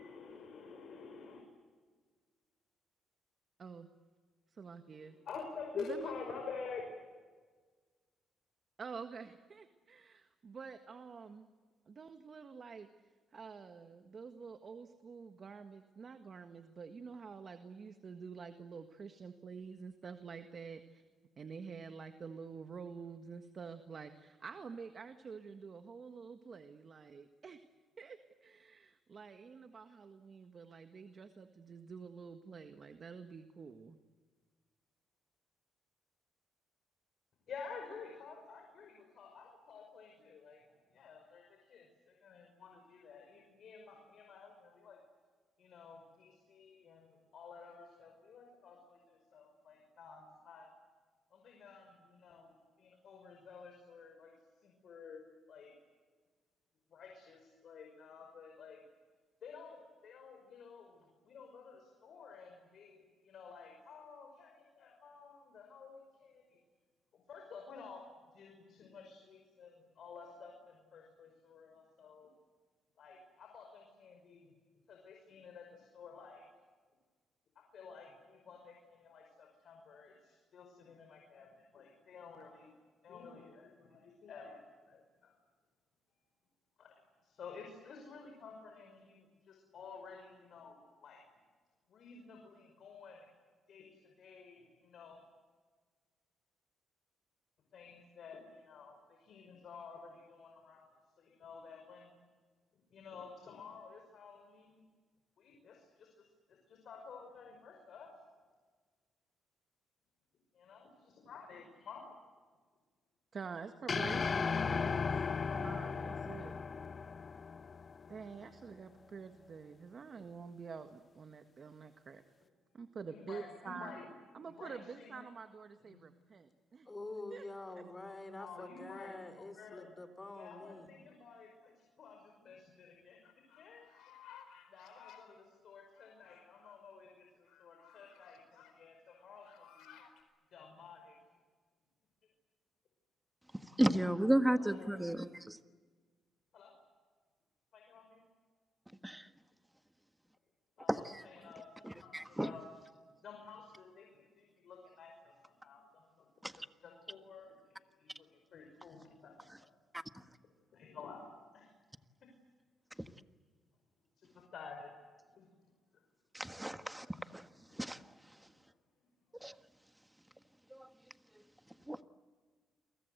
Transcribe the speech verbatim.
Oh, Salakia. Was that my... my bag. Oh, okay. But um, those little like uh, those little old school garments, not garments, but you know how like we used to do like the little Christian plays and stuff like that, and they had like the little robes and stuff. Like I would make our children do a whole little play, like like ain't about Halloween, but like they dress up to just do a little play. Like that would be cool. Yeah, I agree. Cos- I agree with cos- I would cosplay too. Like, yeah, they're the kids. They're gonna want to do that. Even me and my me and my husband, we like, you know, D C and all that other stuff. We like to cosplay too. So, like, nah, it's not. Don't think that I'm, you know, being overzealous or like super like righteous. Like, nah, but like they don't they don't you know we don't go to the store and they you know like, oh, can I get that mom the Halloween candy. Well, first off, we don't do too much sweets and all that stuff in the first place for real. So like I bought them candy because they seen it at the store. Like I feel like we bought that candy in like September. It's still sitting in my cabinet. Like they don't really they don't really do that like at all. But you know. Like, so it's it's really comforting when you just already, you know, like reasonably going day to day, you know, the things that, you know, the heathens are already doing around us. So you know that when, you know, tomorrow is Halloween, we it's just it's, it's just October thirty first to us. You know, it's just Friday tomorrow. God, it's preparation. Dang, I should have got prepared today because I don't even want to be out on that on that crap. I'm gonna put a You big might, sign. Might, I'm gonna put a big sign on my door to say repent. Oh, y'all right. I oh, forgot. It slipped up on me. I was thinking about it. I just mentioned it again. Now I'm gonna go to the store tonight. I'm on my way to get to the store tonight because yeah, tomorrow's gonna be demonic. Yo, we're gonna have to put it. Hello? Mike, you off mute? Oh, I was saying, uh, um, them houses, they, they do be looking nice though sometimes. Them, them, the decor, it be looking pretty cool sometimes. So, I ain't gonna lie. Just a side note.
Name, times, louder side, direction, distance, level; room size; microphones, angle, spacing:
voice 1, 0.0-1.4 5.0-6.8 37.5-45.0 45.6-50.7 51.3-54.3 54.6-55.2 55.5-55.7 56.9-58.8 59.4-66.6 67.1-72.3 73.0-74.5 74.9-76.5 77.7-82.7 83.0-84.6 84.9-85.3 86.8-91.2 91.9-93.3 93.7-95.2 97.7-100.9 101.2-102.1 102.7-104.8 105.4-106.3 106.7-108.1 110.5-112.1 123.1-124.1 124.4-125.3 125.8-126.0 128.3-129.9 130.3-133.2 133.6-133.9 134.7-140.0 140.5-141.1 143.9-144.1 144.4-145.1 146.5-146.7 147.7-148.2 150.8-152.6 153.2-156.3 156.6-159.7 160.7-161.3 161.5-161.7 162.2-162.3 164.2-164.9 165.4-165.5 167.7-168.0 168.3-168.4, left 5 dB, 65° left, 5.6 m, -51 dB
voice 2, 4.5-5.2 5.9-6.4 8.8-11.5 11.9-12.9 13.3-21.0 21.4-27.6 28.0-34.0 113.3-115.1 115.5-116.6 118.1-122.2 122.7-123.9 124.3-126.9 127.3-127.4 127.7-127.8, right 5 dB, 45° right, 1.7 m, -48 dB
sound 1, 113.9-118.3, left 5 dB, 40° left, 0.8 m, -36 dB
voice 3, 126.9-130.9, left 2 dB, 20° left, 3.9 m, -47 dB
sound 2, 133.2-135.2 135.9-136.8 137.4-138.7 139.1-140.2, left 9 dB, 85° left, 4.5 m, -58 dB
voice 4, 143.5-145.6 149.0-149.3 150.9-151.2 151.8-152.5 156.4-156.5 159.9-160.0 166.3-167.1 167.3-167.4 167.8-168.0 169.4-169.5 170.7-170.9 171.9-172.0, right 1 dB, 5° right, 1.5 m, -33 dB
29.5 x 23.0 x 8.0 m
cardioid pair, 90°, 0 cm